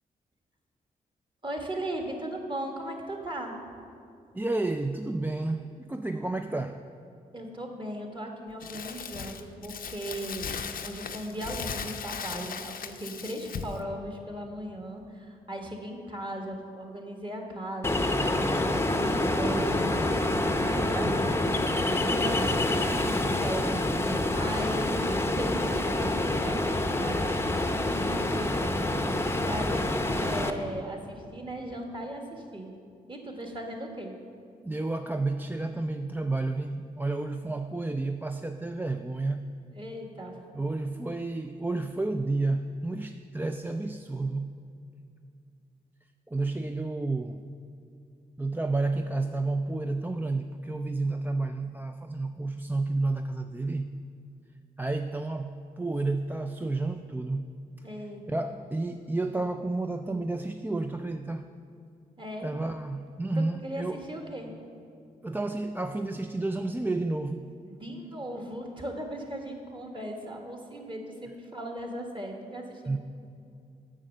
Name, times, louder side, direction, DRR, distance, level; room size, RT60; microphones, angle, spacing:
voice 1, 1.4-3.6 7.3-17.9 18.3-28.7 29.4-32.7 33.1-34.1 39.7-40.3 57.8-58.6 62.2-62.5 63.3-64.5 67.6-73.0, right 1 dB, 30° right, 2 dB, 1.7 m, -38 dB
voice 2, 4.3-6.8 34.6-39.4 40.6-44.5 46.3-47.4 48.4-53.9 54.8-57.5 58.3-61.5 62.4-64.0 65.2-67.5 72.9-73.0, right 2 dB, 10° right, 7 dB, 0.4 m, -31 dB
Crumpling crinkling, 8.6-13.8, left 6 dB, 60° left, 0.6 m, -37 dB
Ocean, 17.8-30.5, left 1 dB, 15° left, 0.7 m, -27 dB
7.3 x 6.3 x 6.6 m, 2.5 s
supercardioid pair, 50°, 17 cm